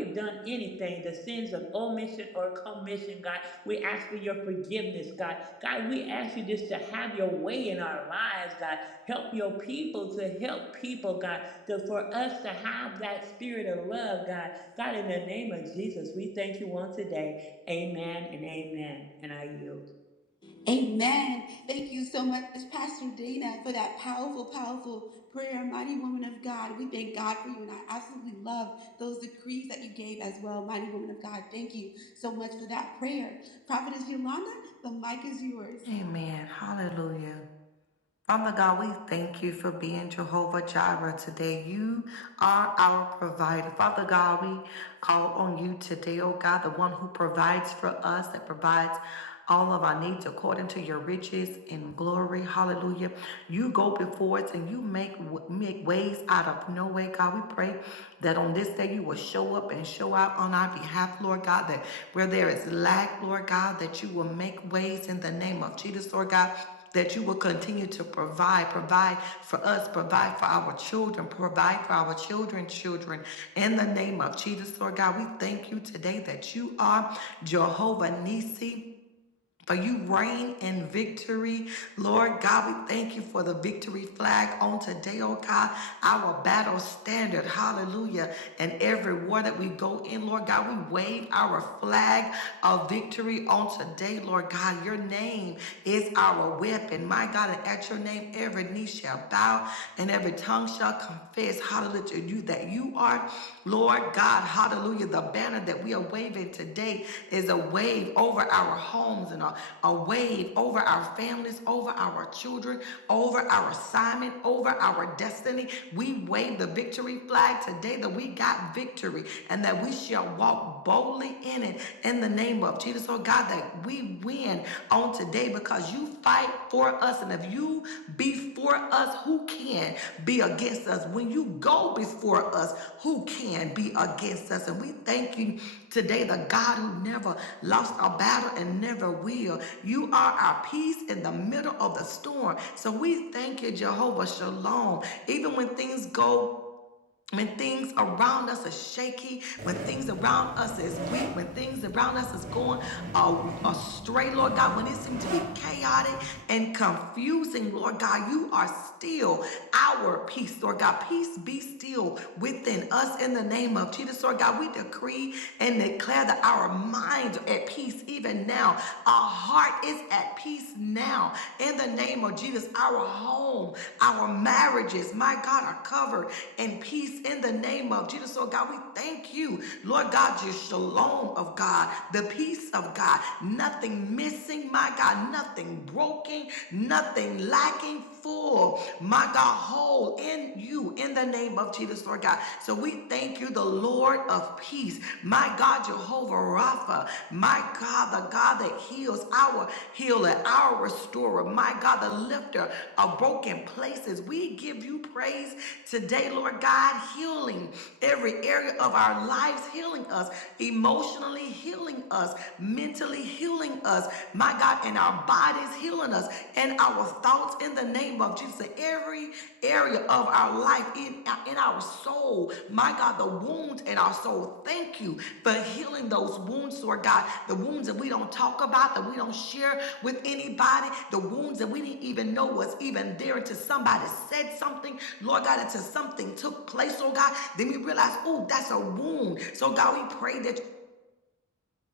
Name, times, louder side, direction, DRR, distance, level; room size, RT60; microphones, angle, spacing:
voice 1, 0.0-19.8, equal, ahead, 1 dB, 1.3 m, -34 dB
voice 2, 20.4-25.0 25.3-35.8, left 2 dB, 20° left, 6 dB, 0.8 m, -34 dB
voice 3, 35.9-37.4 38.3-66.6 66.9-78.8 79.7-146.5 147.3-158.7 159.0-240.6, left 5 dB, 60° left, 8 dB, 0.7 m, -27 dB
sound 1, 149.6-156.4, right 1 dB, 40° right, 1.1 m, -38 dB
15.5 x 5.5 x 5.2 m, 1.2 s
head